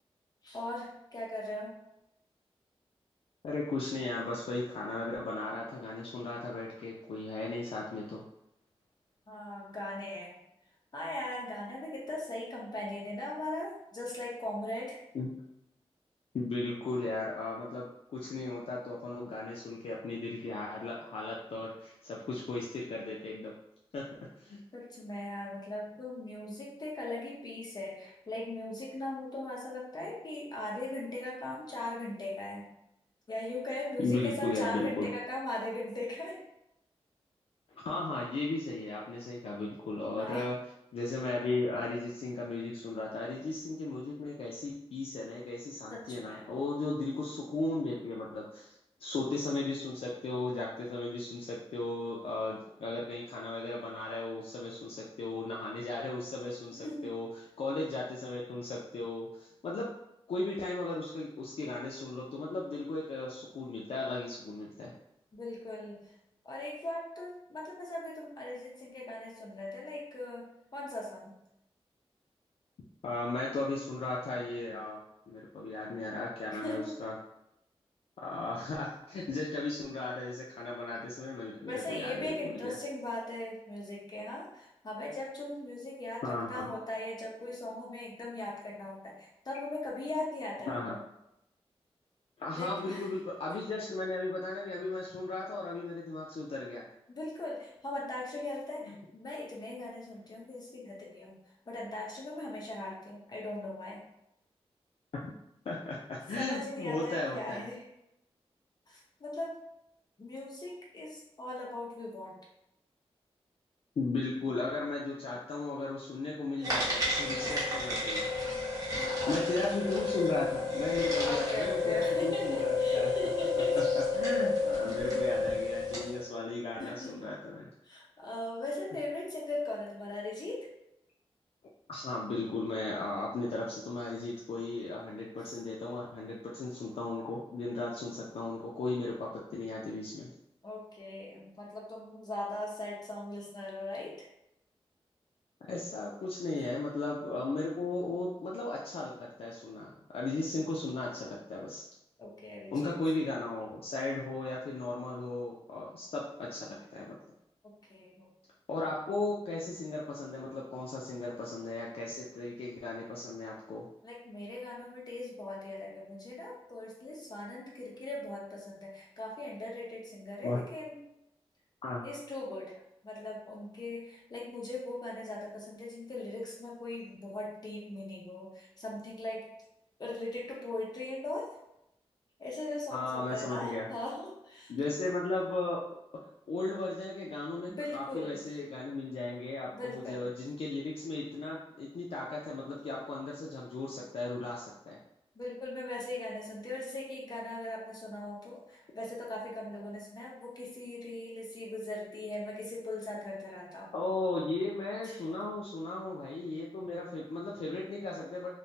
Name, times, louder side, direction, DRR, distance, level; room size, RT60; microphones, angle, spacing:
voice 1, 0.4-1.7 9.3-10.3 10.9-15.0 24.7-32.6 33.3-36.4 40.1-40.5 45.9-46.5 56.8-57.1 65.3-66.1 66.4-70.5 70.7-71.3 76.5-76.9 81.7-91.0 92.5-93.1 97.1-101.4 101.7-104.0 106.4-107.8 108.9-109.6 110.2-112.3 119.0-119.4 121.2-124.0 125.0-125.2 126.8-127.3 127.8-130.7 140.6-144.3 152.2-152.9 157.6-158.3 164.0-171.0 172.0-179.4 180.0-181.5 182.4-184.7 187.7-188.4 189.7-190.3 195.3-203.9 205.0-205.2, left 2 dB, 40° left, -3 dB, 0.8 m, -39 dB
voice 2, 3.4-8.2 15.1-15.3 16.3-23.5 23.9-24.0 24.4-24.6 34.0-35.1 37.8-40.6 40.9-59.9 60.3-64.9 73.0-75.0 75.3-77.1 78.2-82.7 86.2-86.7 90.7-90.9 92.4-96.8 98.9-99.0 105.1-105.2 105.7-107.6 114.0-118.2 119.3-127.7 131.9-140.3 145.7-151.8 152.7-157.2 158.7-163.9 170.4-170.6 171.8-172.1 182.9-183.9 184.7-185.8 186.5-195.0 203.9-208.5, left 2 dB, 65° left, -3 dB, 0.4 m, -36 dB
sound 1, 116.6-126.2, left 3 dB, 35° right, 0.9 m, -31 dB
3.1 x 2.1 x 2.7 m, 0.82 s
wide cardioid pair, 150°, 10 cm